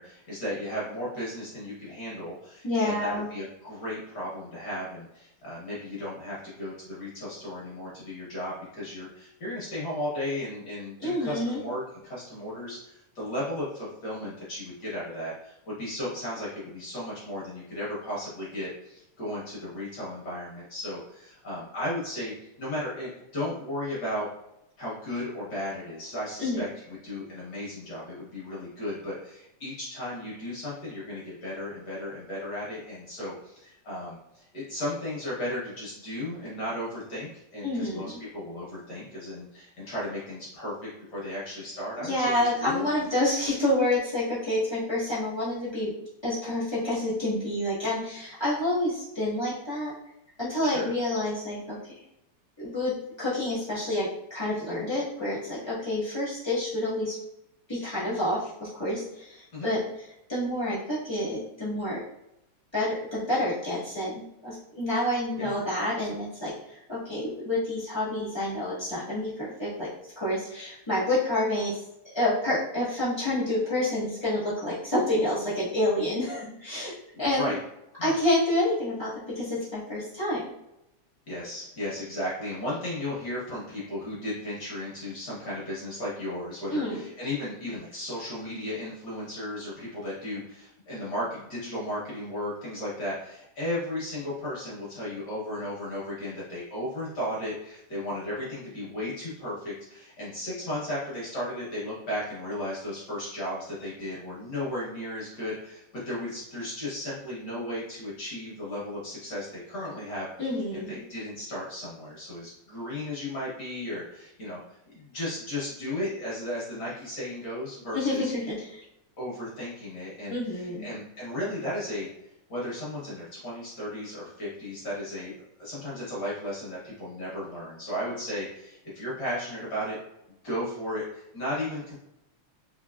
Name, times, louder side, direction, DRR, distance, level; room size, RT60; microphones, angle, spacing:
voice 1, 0.0-24.3 24.8-26.7 27.0-40.7 41.1-43.1 50.6-50.9 59.5-59.7 65.4-65.5 77.1-77.6 78.0-78.1 81.3-110.3 110.9-114.6 114.8-118.3 119.2-122.1 122.5-125.3 125.6-130.0 130.4-132.0, left 1 dB, 60° left, -7 dB, 1.1 m, -35 dB
voice 2, 2.6-3.2 11.0-11.6 26.4-26.6 37.6-38.2 42.0-45.9 46.2-49.9 50.4-52.0 52.6-57.2 57.7-62.0 62.7-69.9 70.2-71.8 72.1-76.9 77.2-77.5 78.0-80.5 86.7-87.0 110.4-111.0 117.9-118.8 120.3-120.9, left 1 dB, 30° left, -11 dB, 0.4 m, -28 dB
4.5 x 2.7 x 2.3 m, 0.85 s
omnidirectional pair, 3.3 m